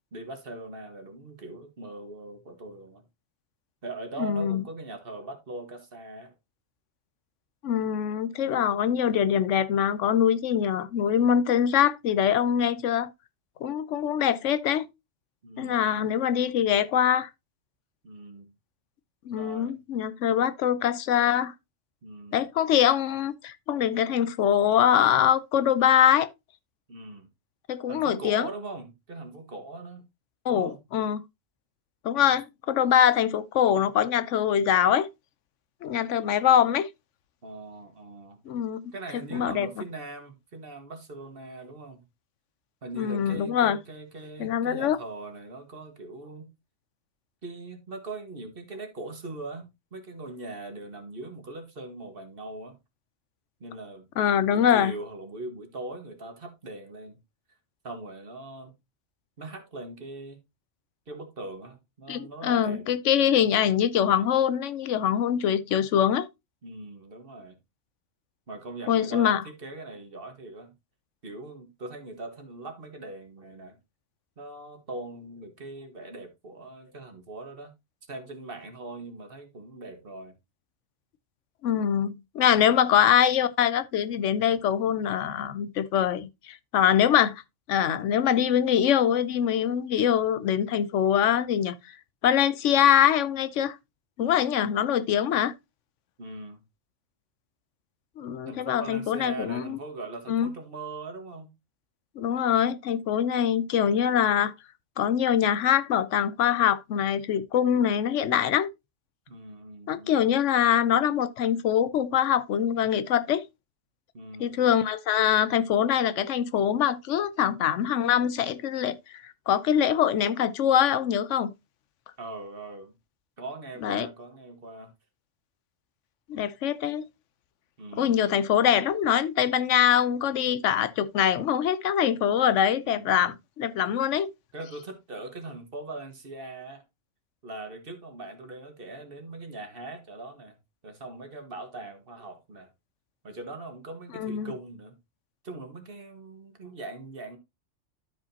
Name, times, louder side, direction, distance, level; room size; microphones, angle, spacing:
voice 1, 0.1-3.0 3.8-6.3 7.6-7.9 8.4-8.7 15.4-16.2 18.0-18.5 19.3-19.8 22.0-22.4 26.9-27.3 27.9-30.1 30.5-30.8 32.2-32.4 37.4-38.4 38.9-42.1 42.8-46.5 47.4-52.8 53.6-57.2 57.8-58.7 59.4-60.4 61.1-63.3 66.6-67.6 68.5-70.7 71.2-73.8 74.4-77.7 78.1-80.3 82.5-82.8 96.2-96.6 98.5-101.5 109.3-110.3 114.1-114.6 122.2-122.9 123.4-124.9 127.8-128.2 132.8-133.3 134.5-136.8 137.4-140.6 140.8-142.7 143.2-145.0 145.4-147.4, right 2 dB, 50° right, 1.8 m, -41 dB
voice 2, 4.2-4.6 7.6-13.1 13.6-14.8 15.6-17.3 19.3-21.5 22.3-26.3 27.7-28.5 30.4-31.2 32.0-35.1 35.8-36.9 38.5-38.9 39.3-39.7 43.0-43.8 44.4-45.0 54.2-54.9 62.1-66.3 68.9-69.4 81.6-87.4 87.7-91.8 92.2-93.8 94.2-95.5 98.2-99.8 100.3-100.5 102.2-104.5 105.0-108.7 109.9-113.4 114.4-119.0 119.2-121.5 123.8-124.1 126.3-127.0 128.0-134.3 144.1-144.5, left 9 dB, 90° left, 1.0 m, -23 dB
12.5 x 4.9 x 2.8 m
omnidirectional pair, 1.2 m